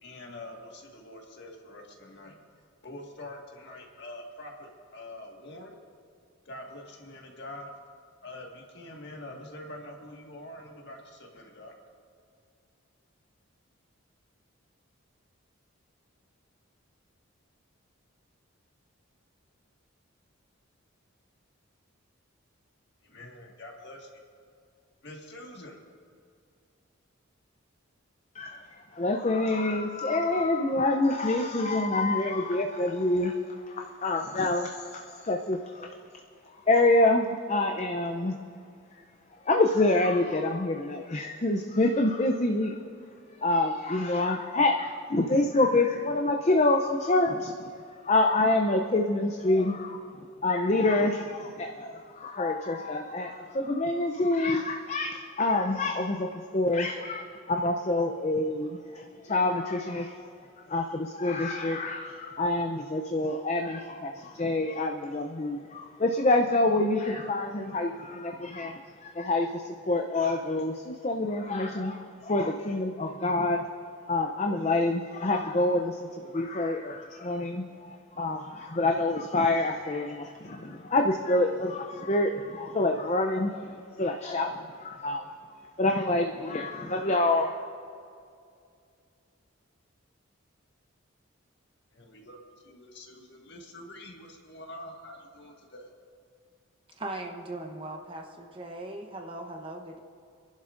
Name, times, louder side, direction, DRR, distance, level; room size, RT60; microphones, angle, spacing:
voice 1, 0.0-5.8 6.5-7.7 8.2-11.8 23.0-24.1 25.0-25.8 91.9-92.4 92.6-95.9, left 1 dB, 55° left, 0 dB, 1.7 m, -45 dB
voice 2, 28.9-36.0 36.7-38.4 39.4-42.8 43.4-47.7 48.0-50.0 50.4-56.3 56.5-60.2 60.7-73.7 74.1-83.6 84.0-85.2 85.8-87.6, left 2 dB, 30° left, 3 dB, 0.5 m, -27 dB
voice 3, 97.0-100.0, right 2 dB, 25° right, 2 dB, 0.9 m, -39 dB
27.5 x 11.5 x 2.6 m, 2.4 s
head